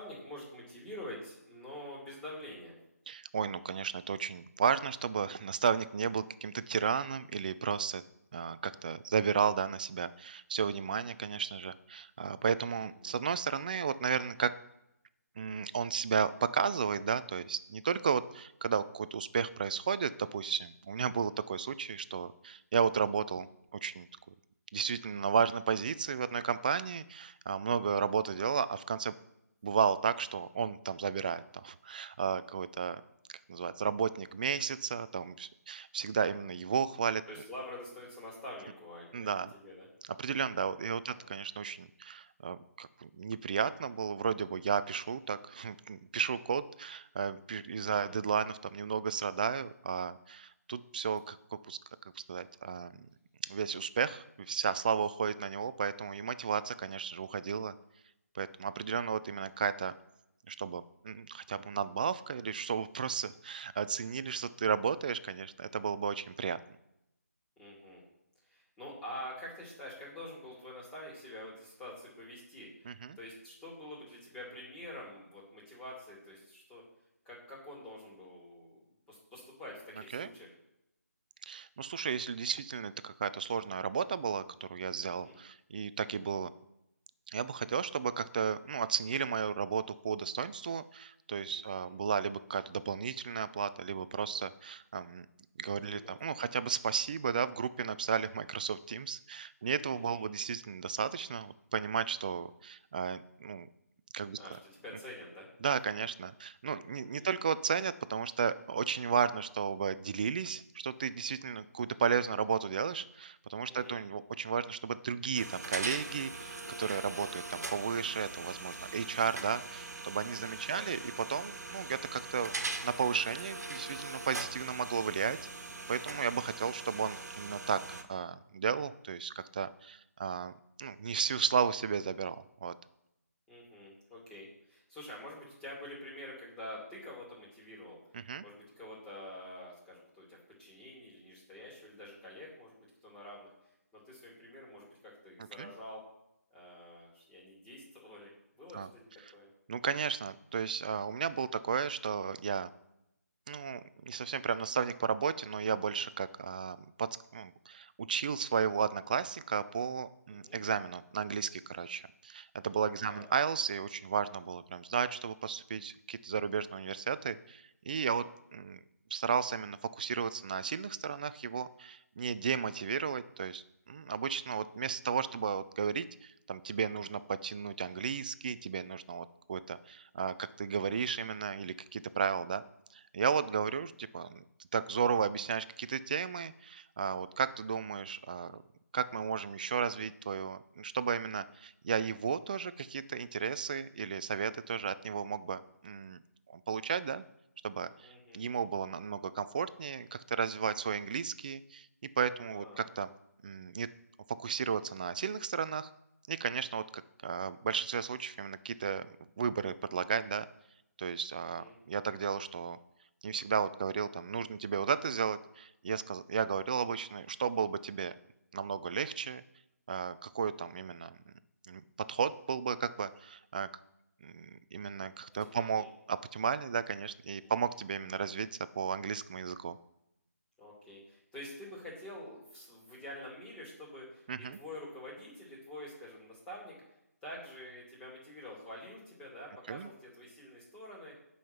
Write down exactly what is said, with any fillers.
Наставник может мотивировать, но без давления. Ой, ну, конечно, это очень важно, чтобы наставник не был каким-то тираном или просто а, как-то забирал, да, на себя все внимание, конечно же. А, Поэтому, с одной стороны, вот, наверное, как М, он себя показывает, да, то есть не только вот когда какой-то успех происходит, допустим, у меня был такой случай, что я вот работал очень такой действительно на важной позиции в одной компании, а, много работы делал, а в конце бывало так, что он там забирает там а, какой-то, как называется, работник месяца, там вс- всегда именно его хвалят. То есть лавры достаются наставнику, а, а не Да, тебе, да? определенно, да. Вот. И вот это, конечно, очень э, как бы неприятно было. Вроде бы я пишу так, пишу код, э, пи- из-за дедлайнов там немного страдаю, а тут все, как, как бы ска- как бы сказать, а, м, весь успех, вся слава уходит на него, поэтому и мотивация, конечно же, уходила. Поэтому определенно вот именно какая-то, чтобы м, хотя бы надбавка или чтобы просто оценили, что ты работаешь, конечно, это было бы очень приятно. Мгм. Ну, а как ты считаешь, как должен был твой наставник себя в этой ситуации повести? Мгм. То есть, что было бы для тебя примером вот мотивации? То есть, что, как, как он должен был пос- поступать в таких Окей. случаях? Ну, слушай, если действительно это какая-то сложная работа была, которую я сделал, Мгм. и так и было, я бы хотел, чтобы как-то, ну, оценили мою работу по достоинству, то есть а, Мгм. была либо какая-то дополнительная оплата, либо просто ам, говорили там, Здорово. ну, хотя бы спасибо, да, в группе написали в Microsoft Teams. Мне этого было бы Мгм. действительно достаточно, вот понимать, что, а, ну, как бы А, сказать, что тебя ценят, да? да, конечно. Ну, не, не только вот ценят, потому что очень важно, чтобы делились, что ты действительно какую-то полезную работу делаешь, потому что это у Мгм. него очень важно, чтобы другие там коллеги, которые работают там повыше, это, возможно, H R, да, чтобы они замечали, и потом, ну, это как-то на повышение действительно позитивно могло влиять. Поэтому я бы хотел, чтобы он именно так а, делал, то есть как-то а, ну, не всю славу себе забирал. Вот. Мгм. Окей. Слушай, а может быть, у тебя были примеры, когда ты кого-то мотивировал? Мгм. Может быть, кого-то, скажем, кто у тебя в подчинении или нижестоящего, или даже коллег, может быть, кто на равных, но ты своим примером, может быть, как-то их Окей. заражал, э, ш- и они действовали. Было А, что-нибудь такое? Ну, конечно. То есть, а, у меня было такое, что я, ну, не совсем прям наставник по работе, но я больше как а, подск- ну, учил своего одноклассника по м, Мгм. экзамену на английский, короче. Это был экзамен Так. айлс, и очень важно было прям сдать, чтобы поступить в какие-то зарубежные университеты. И я вот м, старался именно фокусироваться на сильных сторонах его, не демотивировать. То есть м, обычно вот вместо того, чтобы вот говорить, там, тебе нужно подтянуть английский, тебе нужно вот какой-то, а, как ты говоришь именно, или какие-то правила, да, я вот говорю, что, типа, м, ты так здорово объясняешь какие-то темы, а, вот как ты думаешь, а, как мы можем еще развить твою, ну, чтобы именно я его тоже какие-то интересы или советы тоже от него мог бы м, получать, да, чтобы Мгм. ему было намного комфортнее как-то развивать свой английский, и поэтому вот А, как-то м, не фокусироваться на сильных сторонах, и, конечно, вот как а, в большинстве случаев именно какие-то выборы предлагать, да, то есть а, мгм. я так делал, что не всегда вот говорил там, нужно тебе вот это сделать. Я сказал, я говорил обычно, что было бы тебе намного легче, а, какой там именно м, подход был бы как бы а, к- м, именно как-то помог Оптимальней. оптимальный, да, конечно, и помог Мгм. тебе именно развиться по английскому языку. Окей. То есть ты бы хотел в, с- в идеальном мире, чтобы и Мгм. твой руководитель, и твой, скажем, наставник также тебя мотивировал, хвалил тебя, да, Окей. показывал тебе твои сильные стороны,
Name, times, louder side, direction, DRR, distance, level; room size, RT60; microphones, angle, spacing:
voice 1, 0.0-2.8 12.8-13.2 37.3-39.9 40.8-41.3 47.8-48.1 67.6-68.0 68.4-72.9 73.2-76.8 77.2-78.7 79.1-80.5 85.1-85.4 86.2-86.3 91.5-92.0 95.8-96.5 99.9-100.2 104.3-105.5 107.0-107.4 113.7-114.0 120.7-120.9 133.5-138.0 138.4-143.5 143.9-146.0 146.5-148.3 148.6-149.5 160.3-160.6 163.1-163.3 168.0-168.3 175.2-175.4 183.6-183.7 198.0-198.4 202.5-202.9 211.6-211.7 225.4-225.9 227.4-227.7 230.6-236.8 237.2-241.1, left 1 dB, 10° left, -5 dB, 2.7 m, -47 dB
voice 2, 3.1-8.0 8.3-14.5 15.4-23.5 23.7-24.1 24.7-29.1 29.6-33.0 33.5-37.2 39.1-39.5 40.2-51.8 52.3-53.1 53.4-57.7 58.3-59.9 60.5-66.6 72.9-73.2 80.1-80.3 81.5-86.5 87.3-95.3 95.6-103.7 104.1-104.4 105.6-122.5 122.8-125.4 125.9-130.5 130.8-132.4 132.6-132.8 138.1-138.4 145.6-145.7 148.7-148.9 149.2-149.3 149.7-152.7 153.5-168.2 168.5-168.8 169.1-182.6 182.9-184.4 184.7-188.6 188.9-196.2 196.5-197.2 197.6-201.9 202.2-203.1 203.4-203.9 204.4-205.9 206.3-206.8 207.2-210.5 211.0-212.8 213.2-218.1 218.5-219.4 219.9-221.3 221.7-221.8 222.1-223.7 224.2-229.8 234.3-234.6 239.7-239.9, right 6 dB, 30° right, 15 dB, 0.4 m, -33 dB
sound 1, 115.3-128.0, right 3 dB, 75° right, 1.4 m, -41 dB
9.1 x 5.5 x 5.8 m, 0.84 s
figure-of-eight pair, 155°, 9 cm